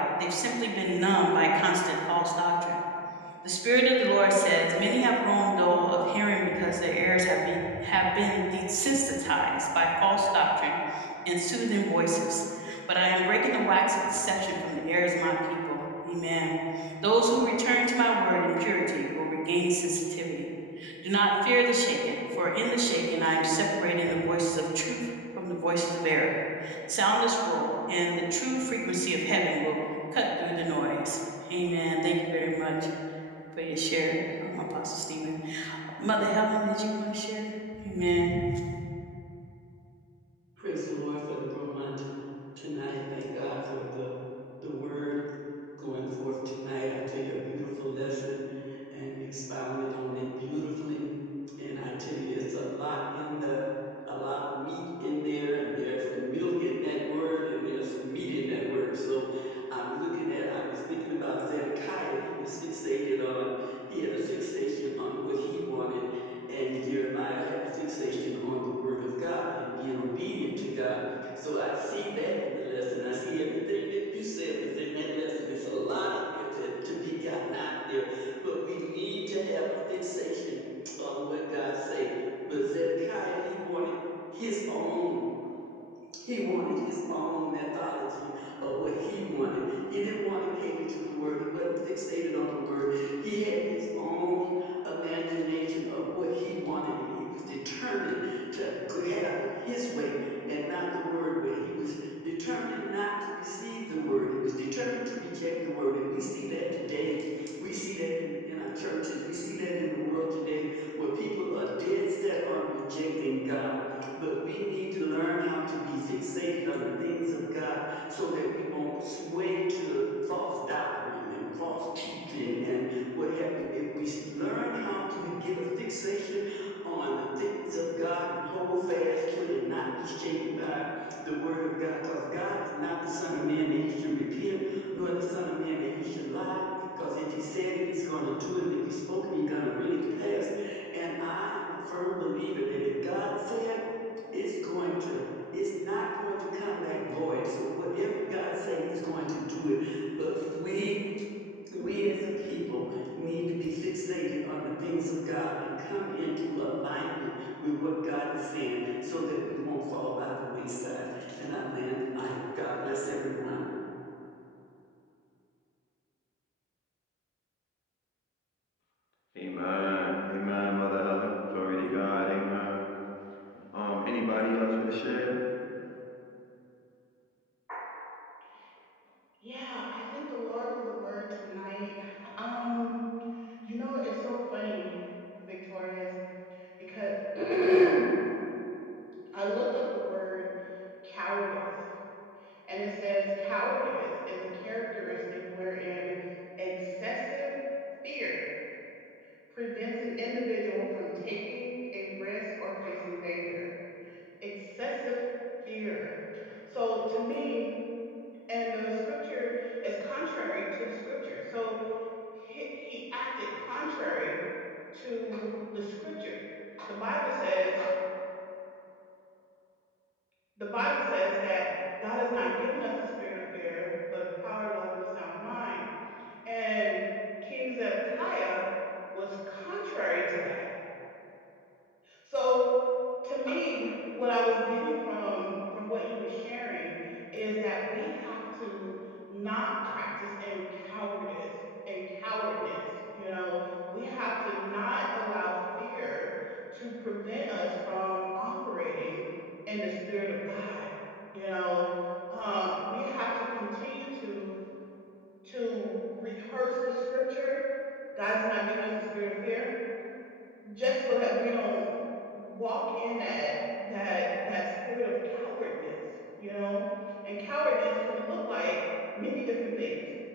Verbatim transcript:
They've simply been numbed by constant false doctrine. The Spirit of the Lord says, many have grown dull of hearing because their ears have been, have been desensitized by false doctrine and soothing voices. But I am breaking the wax of deception from the ears of my people. Amen. Those who return to my word in purity will regain sensitivity. Do not fear the shaken, for in the shaken I am separating the voices of truth from the voices of error. Soundness roll, and the true frequency of heaven will cut through the noise. Amen. Thank you very much for your share, um, Apostle Stephen. Mother Helen, did you want to share? Amen. Praise the Lord for the room on t- tonight. Thank God for the the word going forth tonight. I tell you, a beautiful lesson, and you expounded on it beautifully. And I tell you, it's a lot in the, a lot of meat in there, and there's some milk in that word, and there's some meat in that word. So I'm looking at, I was thinking about Zedekiah. He was fixated on, he had a fixation on what he wanted, and Jeremiah had a fixation on the word of God and being obedient to God. So I see that in the lesson. I see everything that you said was in that lesson. It's a lot in there to, to be gotten out of there, but we need to have a fixation on what God say. But Zedekiah, he wanted his own he wanted his own methodology of what he wanted. He didn't want to cater to the word. He wasn't fixated on the word. He had his own imagination of what he wanted, and he was determined to g- have it his way and not the word way. He was determined not to receive the word. He was determined to reject the word. And we see that today. We see that in, in our churches. We see that in the world today, where people are dead set on rejecting God. But we need to learn how to be fixated on the things of God so that we won't sway to false doctrine and false teaching and what have you. If we learn how to get a fixation on the things of God and hold fast to it and not be shaken by the word of God, because God is not the Son of Man that he should repent, nor the Son of Man that he should lie, because if he said it, he's going to do it, and if he spoke it, he's going to bring it to pass. And I am a firm believer that if God said, it's going to it's not going to come back void. So whatever God say, he's going to do it. But we we as a people need to be fixated on the things of God and come into alignment with what God is saying so that we won't fall by the wayside. And I land the mic. God bless everyone. Amen. Amen, Mother Helen. Glory to God. Amen. Um, anybody else with a share? Yeah, I thank the Lord for the word tonight. Um, you know, it's so funny, Victorious, because I looked up the word cowardice, and it says cowardice is a characteristic wherein excessive fear prevents an individual from taking a risk or facing danger. Excessive fear. So to me, and the scripture is contrary to the scripture. So he, he acted contrary to the scripture. The Bible says, the Bible says that God has not given us a spirit of fear, but of power, love, and a sound mind. And King Zedekiah was contrary to that. So to me, what I was getting from from what you were sharing is that we have to not practice in cowardice and cowardness. You know, we have to not allow fear to prevent us from operating in the spirit of God. You know, um, we have to continue to to rehearse the scripture. God has not given us a spirit of fear, just so that we don't walk in that that that spirit of cowardness, you know. And cowardness can look like many different things.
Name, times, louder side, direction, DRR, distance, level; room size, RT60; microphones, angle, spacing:
voice 1, 0.0-2.8 3.4-20.4 20.8-25.0 25.4-26.3 26.6-29.8 30.1-31.2 31.5-32.9 33.6-37.5 37.8-38.4, right 2 dB, 85° right, 0 dB, 0.4 m, -27 dB
voice 2, 40.6-42.1 42.6-44.1 44.6-45.2 45.7-51.1 51.6-53.6 54.0-80.6 81.0-83.9 84.3-85.2 86.2-136.7 137.0-143.8 144.3-145.2 145.5-151.0 151.7-163.6, equal, 70° right, -6 dB, 0.8 m, -33 dB
voice 3, 169.4-172.8 173.7-175.4, left 1 dB, 60° left, -1 dB, 0.4 m, -30 dB
voice 4, 179.4-183.0 183.6-185.0 185.4-186.1 186.8-188.1 189.3-190.5 191.0-191.7 192.7-196.1 196.6-197.6 198.0-198.5 199.5-203.7 204.4-205.3 205.7-206.2 206.4-207.7 208.5-211.8 212.4-214.4 214.9-216.4 216.8-217.9 220.6-221.7 222.0-225.8 226.5-227.1 227.4-228.6 229.1-230.7 232.1-232.7 233.2-236.9 237.3-239.0 239.3-241.5 241.9-242.8 243.1-243.6 243.9-246.3 246.7-249.2 249.7-250.9 251.3-251.9 252.3-254.6 255.4-257.6 258.2-259.7 260.6-261.9 262.4-266.0 266.4-266.8 267.2-268.8 269.1-270.0, equal, 10° right, -9 dB, 0.7 m, -33 dB
3.5 x 2.6 x 2.5 m, 2.8 s
head